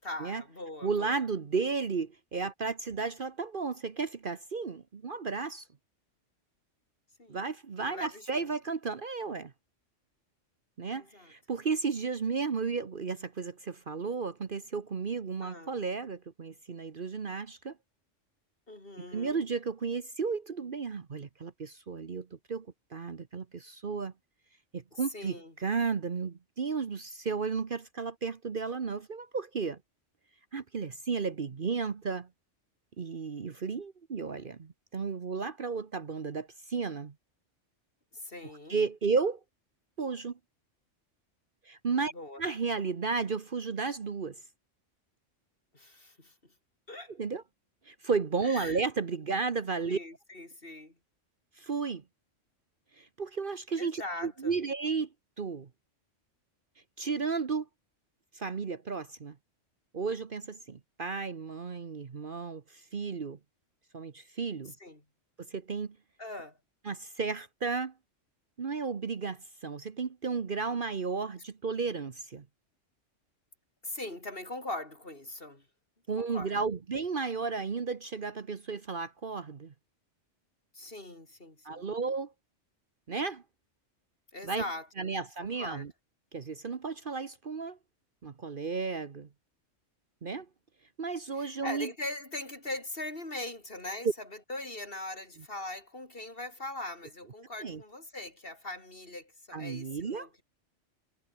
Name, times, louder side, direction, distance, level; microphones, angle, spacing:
voice 1, 0.0-1.2 7.2-7.4 7.8-8.5 11.0-11.3 15.4-15.7 18.7-19.5 24.9-25.5 38.1-38.8 42.1-42.4 45.7-46.3 46.9-47.1 48.4-48.8 49.8-50.9 53.8-54.5 64.8-65.0 66.2-66.6 73.8-75.7 76.2-76.6 80.7-81.9 84.3-85.1 85.4-85.9 91.3-100.4, left 2 dB, 45° left, 5.0 m, -41 dB
voice 2, 0.8-5.6 7.3-9.5 10.8-17.7 19.0-22.7 22.9-24.1 24.7-29.8 30.5-32.3 33.0-37.1 38.7-39.4 40.0-40.4 41.7-42.1 42.4-44.4 47.2-47.4 47.9-50.0 51.6-52.0 53.0-55.1 55.4-55.7 57.0-57.7 58.3-59.3 59.9-63.4 63.9-64.7 65.5-66.0 66.8-67.9 68.6-72.4 76.1-79.7 81.6-82.3 83.1-83.4 84.4-84.6 85.0-85.9 86.3-87.8 88.2-89.3 90.2-90.5 91.0-91.9 97.6-97.8 99.5-100.3, right 5 dB, 45° right, 1.2 m, -33 dB
omnidirectional pair, 1.3 m